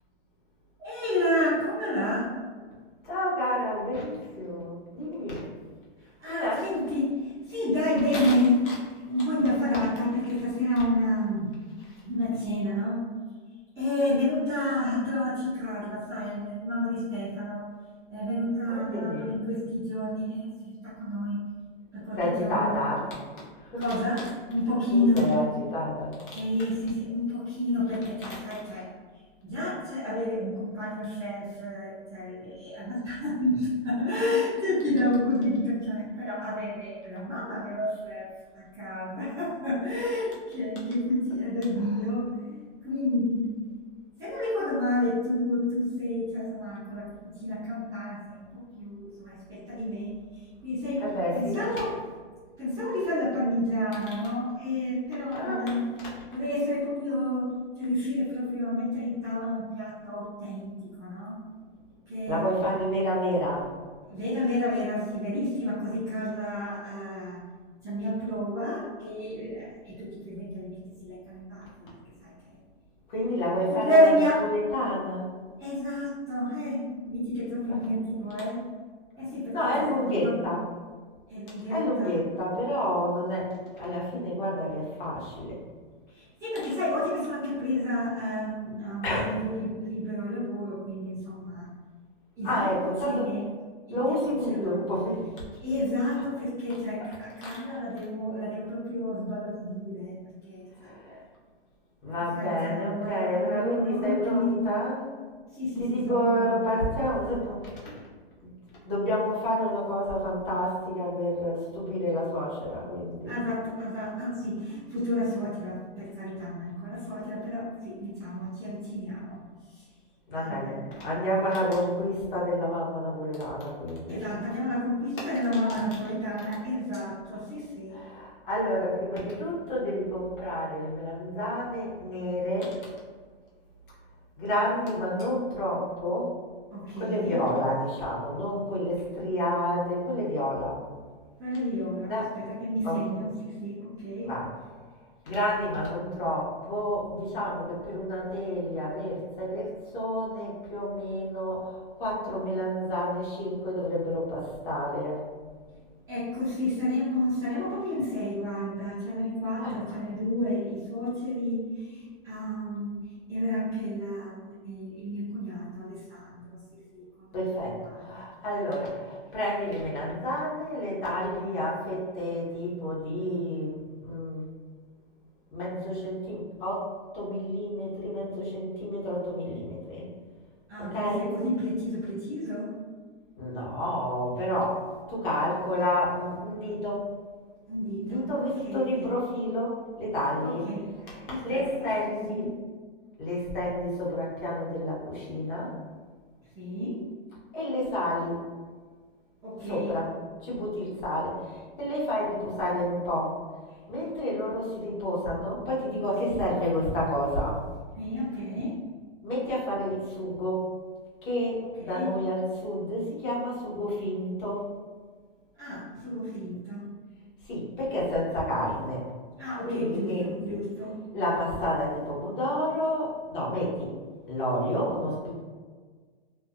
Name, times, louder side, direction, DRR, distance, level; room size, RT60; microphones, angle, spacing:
voice 1, 0.8-2.3 6.2-8.5 9.1-11.5 12.1-13.0 13.8-17.7 18.1-21.4 21.9-22.7 23.8-24.2 24.5-25.3 26.3-28.9 29.4-38.3 38.5-43.6 44.2-48.5 48.7-51.0 51.3-51.9 52.6-55.9 56.3-57.5 57.8-61.4 62.1-62.4 64.1-67.4 67.8-71.7 72.2-72.6 73.7-74.4 75.6-78.6 79.1-80.4 81.3-82.1 86.1-91.7 92.4-92.7 93.0-93.5 93.9-94.8 95.6-100.2 100.5-101.2 102.2-104.6 105.5-106.8 113.3-119.4 119.7-119.8 120.3-120.8 121.4-121.6 124.1-127.9 136.7-137.4 141.4-144.3 156.1-166.5 166.9-167.5 168.0-168.3 180.7-182.7 187.7-189.1 190.4-190.8 191.3-192.4 196.6-197.0 199.4-200.0 206.2-206.3 208.0-208.7 211.8-212.1 215.6-216.9 219.4-220.9, left 1 dB, 10° right, -11 dB, 0.4 m, -30 dB
voice 2, 3.0-5.5 6.3-6.6 8.1-8.3 8.7-8.8 11.9-12.0 18.7-19.3 22.2-23.0 23.6-23.8 24.9-26.1 28.3-28.4 51.0-51.6 55.3-55.8 62.3-63.7 73.1-75.3 77.7-77.8 79.5-80.6 81.7-85.6 89.0-89.4 92.4-93.3 93.9-95.2 97.4-97.8 100.8-101.2 102.0-105.1 105.8-107.9 108.8-113.4 120.3-124.3 125.6-125.8 127.9-132.8 134.4-136.3 136.9-140.8 142.1-142.3 142.8-143.0 144.2-144.5 145.2-155.2 159.6-159.7 167.3-174.5 175.5-180.1 180.9-181.3 183.4-184.8 185.1-187.1 188.0-190.7 191.0-192.5 193.2-195.7 197.5-198.4 199.6-200.1 200.4-203.4 203.9-207.6 209.2-210.7 211.2-214.7 217.4-219.1 219.7-220.6 221.1-224.0 224.3-225.4, equal, 55° left, -6 dB, 1.3 m, -30 dB
2.6 x 2.4 x 2.5 m, 1.5 s
hypercardioid pair, 150°, 31 cm